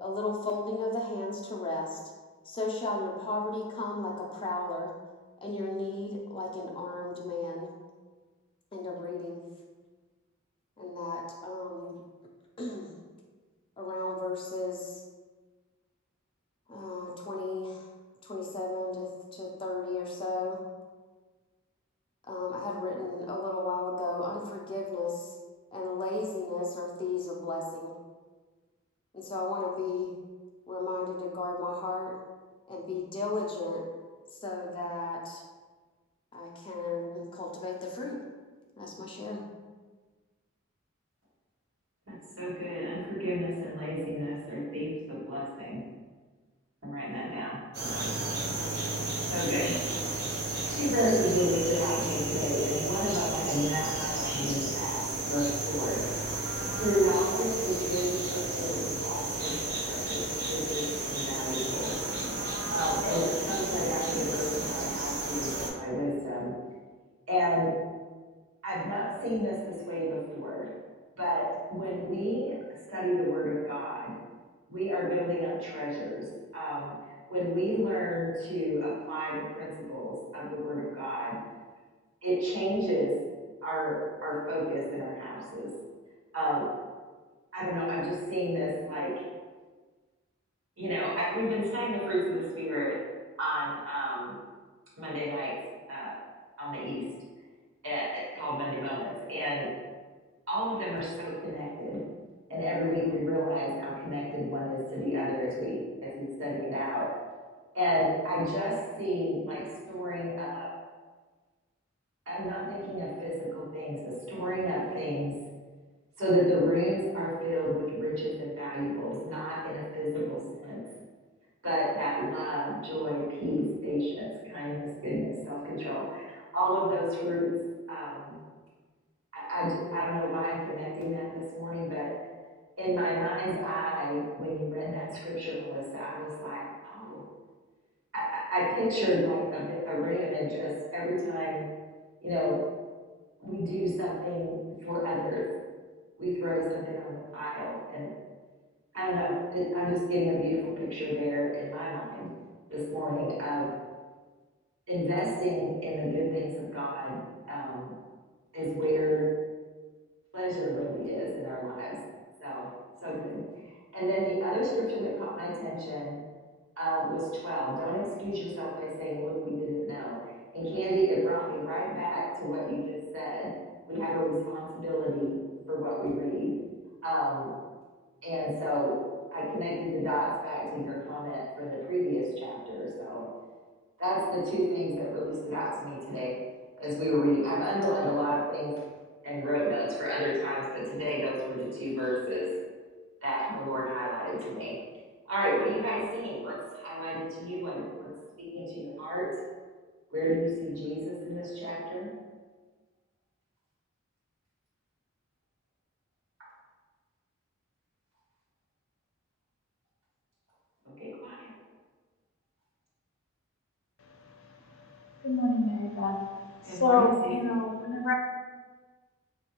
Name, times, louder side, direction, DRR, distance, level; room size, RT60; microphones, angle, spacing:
voice 1, 0.0-2.0 2.5-4.9 5.4-7.7 8.7-9.4 10.8-12.0 12.6-12.9 13.8-15.0 16.7-17.9 18.2-20.6 22.3-25.3 25.7-27.9 29.1-30.1 30.7-32.2 32.7-33.8 34.4-35.4 36.3-38.2 38.8-39.4, left 3 dB, 25° left, -1 dB, 0.4 m, -34 dB
voice 2, 42.1-45.8 46.8-48.1 49.3-49.7 50.7-56.0 56.8-61.9 62.7-66.5 67.3-67.7 68.6-70.7 71.2-72.5 72.9-74.1 74.7-76.2 76.5-76.9 77.3-81.4 82.2-83.1 83.6-85.7 86.3-86.6 87.5-89.1 90.8-93.0 93.4-94.4 95.0-95.5 95.9-96.2 96.6-97.0 97.8-99.7 100.5-102.0 102.5-107.1 107.7-110.7 112.3-115.4 116.2-120.8 121.6-127.5 127.9-128.4 129.3-132.1 132.8-137.2 138.1-141.6 142.2-142.6 143.4-145.4 146.2-148.1 148.9-152.3 152.7-153.7 154.9-157.2 157.5-157.9 158.5-159.3 160.3-162.0 162.4-162.7 163.0-163.4 163.9-166.2 166.8-170.2 170.5-173.5 173.9-175.4 175.7-176.5 177.0-177.5 178.2-178.9 179.3-183.3 184.0-186.3 186.8-188.7 189.2-192.5 193.2-194.8 195.2-198.1 198.4-199.3 200.1-202.1 210.8-211.5 216.6-217.3, equal, 85° right, -7 dB, 1.4 m, -31 dB
sound 1, 47.7-65.7, right 2 dB, 50° right, 0.8 m, -33 dB
voice 3, 215.2-216.3 216.6-218.1, left 3 dB, 90° left, 2 dB, 0.5 m, -26 dB
3.8 x 2.5 x 2.9 m, 1.4 s
head